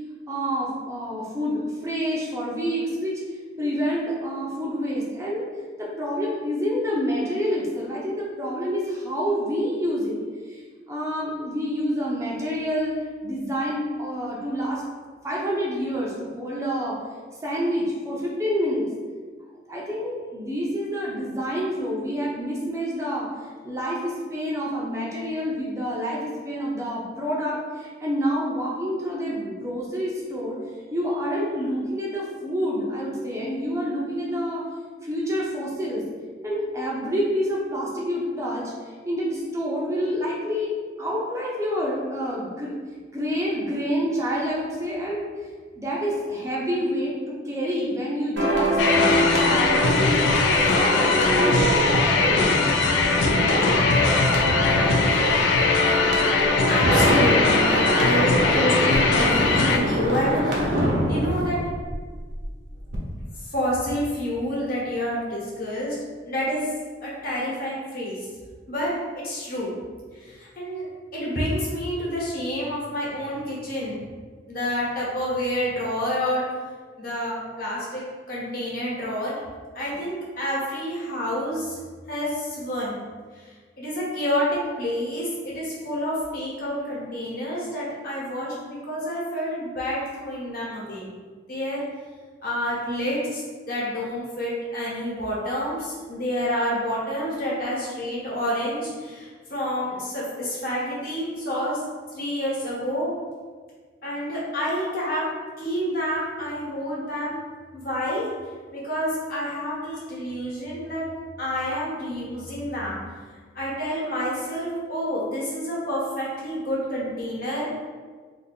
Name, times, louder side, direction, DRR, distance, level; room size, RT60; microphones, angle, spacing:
voice 1, 0.3-3.2 3.6-5.5 5.8-10.2 10.5-10.6 10.9-14.8 15.2-17.0 17.4-18.9 19.7-23.3 23.6-30.6 30.9-34.6 35.1-36.0 36.4-38.7 39.0-40.7 41.0-42.8 43.1-45.3 45.8-51.7, equal, 15° right, -5 dB, 0.5 m, -28 dB
sound 1, 48.4-62.5 62.8-63.0, equal, 70° right, 0.8 m, -25 dB
sound 2, 48.8-59.8, left 3 dB, 80° left, 0.4 m, -21 dB
voice 2, 56.7-61.6 63.4-66.0 66.2-66.7 67.0-68.3 68.7-69.7 70.1-74.0 74.5-76.4 77.0-78.0 78.3-79.4 79.7-81.8 82.1-83.0 83.3-91.1 91.5-91.8 92.4-93.4 93.7-101.8 102.1-103.1 104.0-105.2 105.6-107.4 107.7-108.3 108.7-111.1 111.4-113.0 113.5-117.7, equal, 55° left, -6 dB, 1.1 m, -28 dB
2.6 x 2.6 x 4.1 m, 1.5 s
head